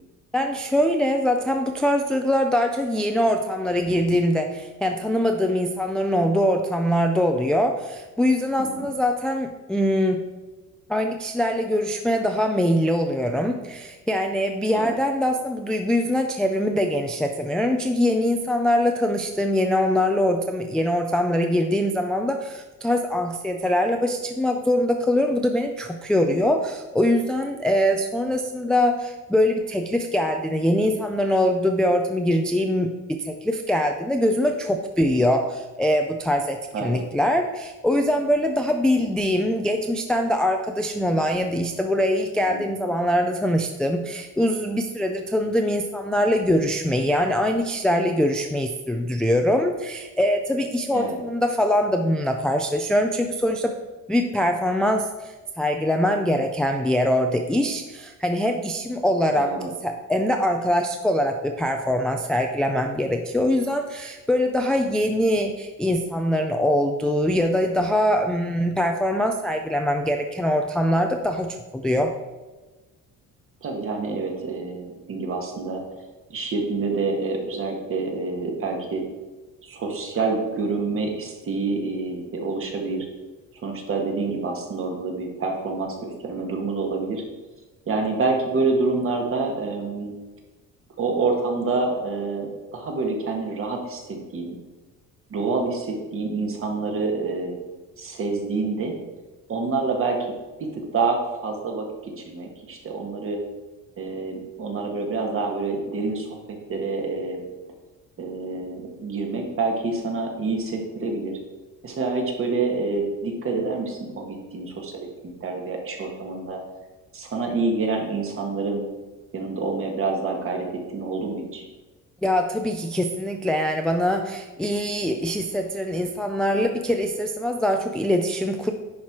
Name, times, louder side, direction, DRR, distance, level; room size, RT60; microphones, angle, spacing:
voice 1, 0.3-10.2 10.9-53.7 54.1-59.6 59.8-72.1 122.2-128.7, left 1 dB, 5° left, 4 dB, 0.3 m, -23 dB
voice 2, 36.7-37.0 42.5-42.7 50.9-51.2 59.3-59.7 73.6-75.8 76.3-79.0 79.6-83.0 83.6-87.2 87.9-90.1 91.0-94.6 95.3-97.6 98.0-98.9 99.5-100.2 100.6-103.4 104.0-107.5 108.2-111.4 111.8-116.6 117.1-118.8 119.3-121.7, right 3 dB, 40° right, 1 dB, 1.5 m, -27 dB
10.5 x 4.5 x 4.7 m, 1.2 s
cardioid pair, 160°, 32 cm